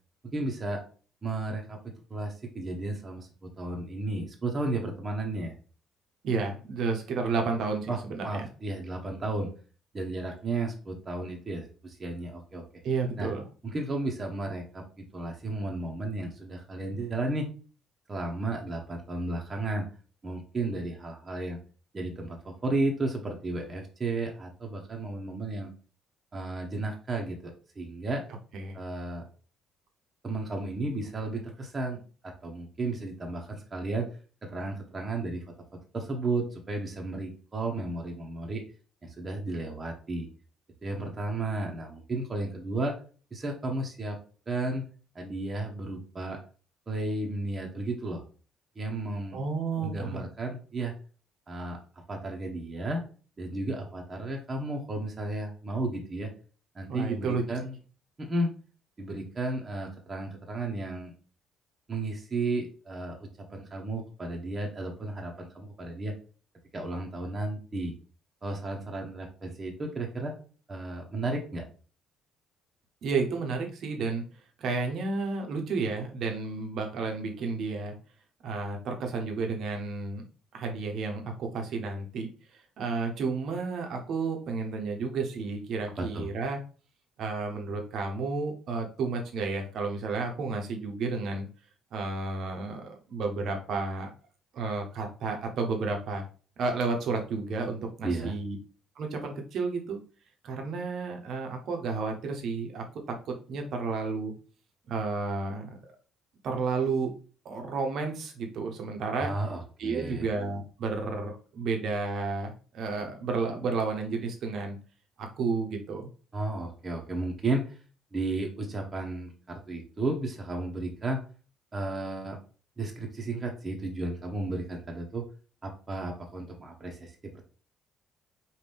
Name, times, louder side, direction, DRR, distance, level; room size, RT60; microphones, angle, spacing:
voice 1, 0.2-0.8 1.2-1.8 2.1-5.5 7.9-9.5 9.9-12.6 13.2-13.3 13.6-17.5 18.1-19.9 20.2-21.6 21.9-25.7 26.3-28.2 28.7-29.2 30.2-34.1 34.4-35.4 35.9-38.6 39.0-40.3 40.8-42.9 43.3-44.2 44.5-44.9 45.1-46.4 46.9-48.2 48.8-49.4 49.8-50.9 51.5-51.8 52.1-53.0 53.4-56.3 56.7-57.7 58.2-58.5 59.0-61.1 61.9-66.1 66.7-67.9 68.4-70.4 70.7-71.6 86.0-86.3 98.0-98.3 109.2-110.3 116.3-117.8 118.1-121.2 121.7-122.4 122.8-125.2 125.6-127.4, right 2 dB, 30° right, 1 dB, 1.0 m, -33 dB
voice 2, 6.2-8.3 12.8-13.4 28.5-28.8 49.3-50.2 56.9-57.4 73.0-74.2 74.6-77.9 78.4-80.2 80.5-82.3 82.8-86.6 87.2-91.5 91.9-94.1 94.5-96.2 96.6-98.6 99.0-100.0 100.4-104.3 104.9-105.9 106.4-107.1 107.4-109.3 109.8-114.8 115.4-116.1, right 4 dB, 60° right, 3 dB, 1.0 m, -31 dB
5.1 x 2.6 x 3.4 m, 0.38 s
figure-of-eight pair, 50°, 0 cm